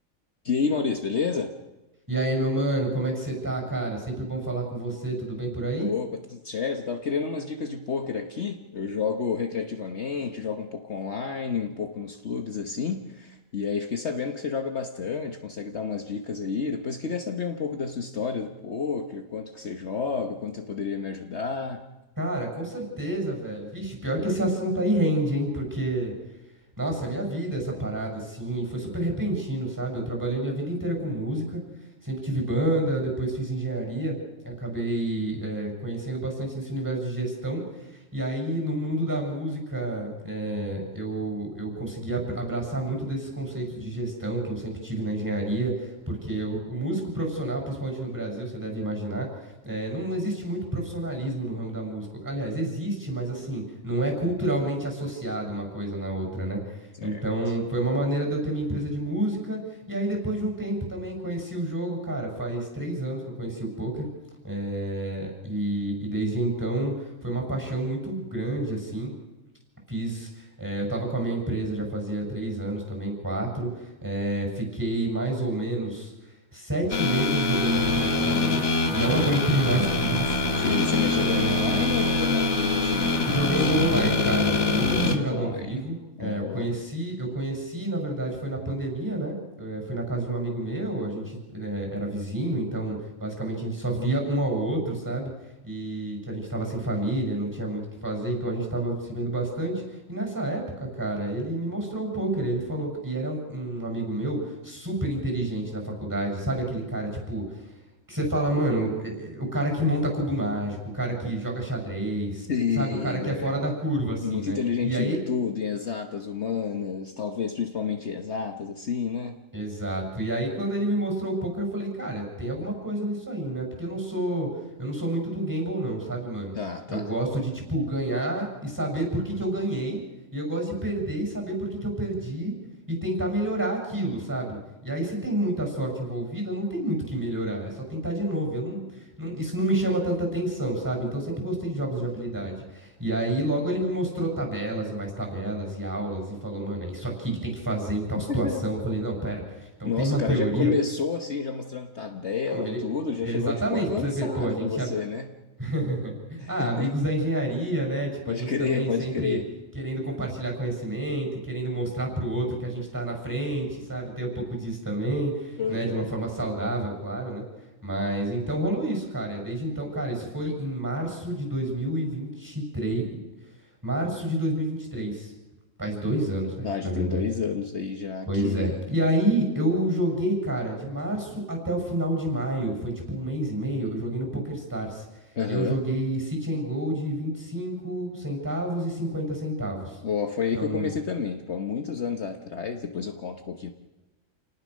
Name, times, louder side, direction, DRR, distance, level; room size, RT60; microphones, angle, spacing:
voice 1, 0.4-1.5 5.8-21.8 57.0-57.2 80.6-83.4 84.8-85.8 86.2-86.7 112.5-113.6 114.2-119.4 126.5-127.1 148.3-148.6 149.8-155.3 156.4-156.9 158.3-159.5 165.6-166.1 176.6-178.8 185.3-185.8 190.0-193.7, left 6 dB, 55° left, 5 dB, 1.4 m, -30 dB
voice 2, 2.1-5.9 22.2-26.1 26.8-31.6 32.0-34.2 34.4-37.6 38.1-56.6 57.0-59.6 59.9-64.1 64.4-69.1 69.9-73.7 74.0-76.1 76.5-81.8 83.3-95.3 95.6-99.8 100.1-107.4 108.1-112.5 112.7-115.2 119.5-124.5 124.8-126.5 126.9-130.0 130.3-132.5 132.9-134.6 134.8-138.8 139.2-150.7 152.5-152.8 153.2-154.9 155.6-159.4 159.7-167.4 167.8-173.2 173.8-175.3 175.8-177.3 178.3-185.0 185.5-190.0 190.5-190.9, right 1 dB, 15° right, 1 dB, 7.2 m, -29 dB
sound 1, 76.9-85.2, left 2 dB, 80° left, 2.4 m, -24 dB
29.5 x 19.0 x 6.4 m, 1.1 s
omnidirectional pair, 1.4 m